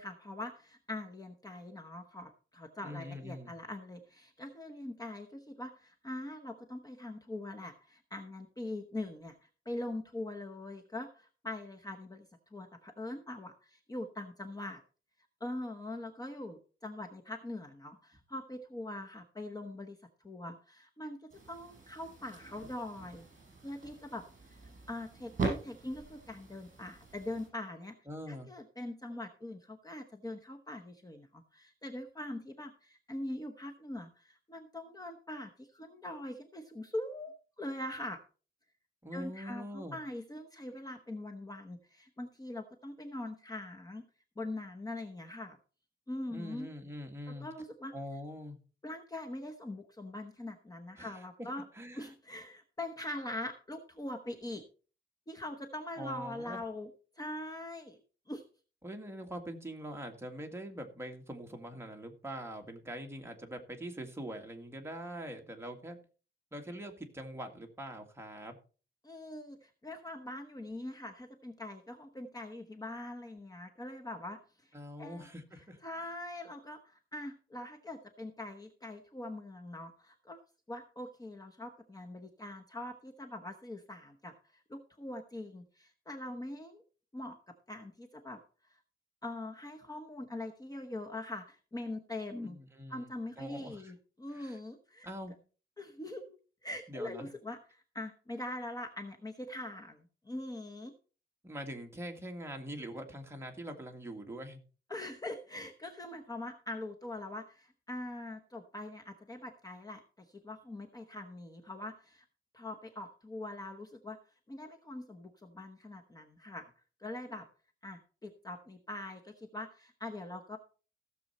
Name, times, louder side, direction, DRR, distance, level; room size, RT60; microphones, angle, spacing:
voice 1, 0.0-12.3 12.5-14.8 15.4-20.0 20.2-23.3 23.6-24.6 24.9-27.9 28.3-38.2 39.1-44.0 44.4-45.6 46.1-46.7 47.4-47.9 48.8-51.7 52.0-54.6 55.3-56.9 57.2-58.0 58.3-58.4 69.0-74.7 75.0-75.3 75.8-80.4 80.7-86.8 87.1-88.4 89.2-92.6 92.9-95.1 95.8-96.4 96.6-100.9 104.9-112.3 112.5-114.2 114.5-116.7 117.0-117.5 117.8-120.6, left 1 dB, 20° left, 4 dB, 1.0 m, -43 dB
voice 2, 2.8-3.5 28.1-28.5 39.0-40.0 46.3-47.5 47.9-48.6 51.0-51.2 51.7-52.1 56.0-56.6 58.8-66.0 66.5-68.6 74.7-75.8 92.4-93.9 94.3-94.6 95.0-95.3 96.9-97.3 101.4-104.6, equal, 10° right, 2 dB, 1.8 m, -43 dB
sound 1, 21.3-27.5, right 3 dB, 40° right, 5.8 m, -42 dB
15.5 x 7.2 x 4.2 m, 0.37 s
wide cardioid pair, 170°, 20 cm